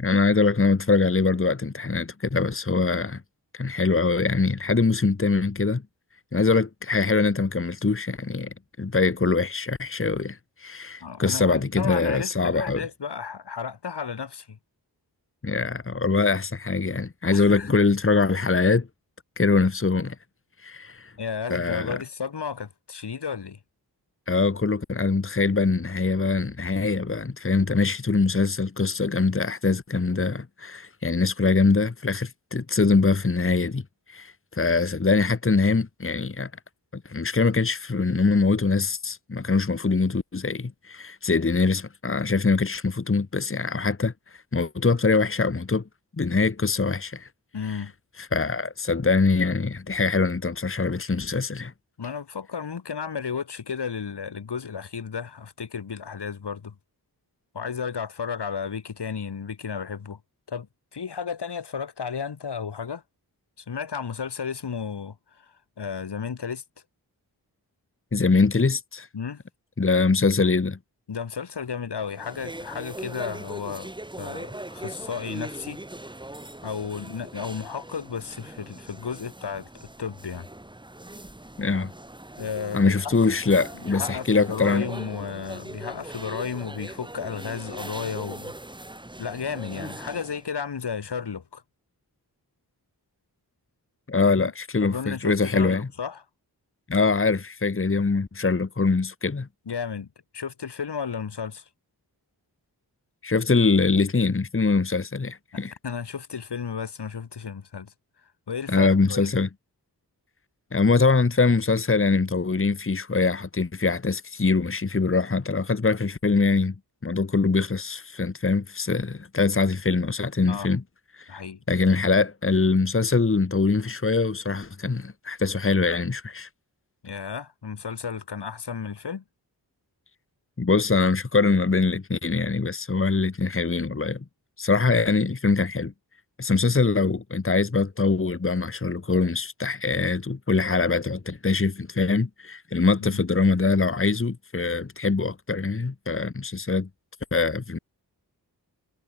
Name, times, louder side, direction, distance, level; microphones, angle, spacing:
voice 1, 0.0-3.2 3.5-5.8 6.3-12.8 15.4-18.9 19.4-20.2 20.6-21.1 21.5-22.0 24.3-33.8 34.1-36.5 36.9-44.1 44.5-45.8 46.2-47.3 47.7-47.8 48.3-51.7 68.1-69.1 69.8-70.8 81.6-81.9 82.7-84.9 94.1-95.9 96.9-99.5 103.2-105.7 108.7-109.5 110.7-116.8 117.0-120.8 121.3-121.4 121.7-126.5 130.6-134.2 134.6-135.9 136.4-146.9 147.3-147.8, left 4 dB, 30° left, 1.7 m, -23 dB
voice 2, 11.0-14.6 17.3-17.7 21.2-23.6 47.5-47.9 52.0-56.7 57.5-60.2 60.5-60.7 60.9-63.0 63.6-66.6 69.1-69.4 71.1-73.9 74.2-75.8 76.6-80.5 82.4-83.1 83.9-88.5 89.2-91.6 94.3-94.5 94.8-96.2 99.7-100.1 100.3-101.7 105.5-107.9 108.5-109.3 120.4-120.7 121.3-121.6 127.0-129.2 143.0-143.2, left 6 dB, 85° left, 4.2 m, -33 dB
sound 1, 72.0-90.5, right 1 dB, 10° right, 1.8 m, -40 dB
wide cardioid pair, 115°, 39 cm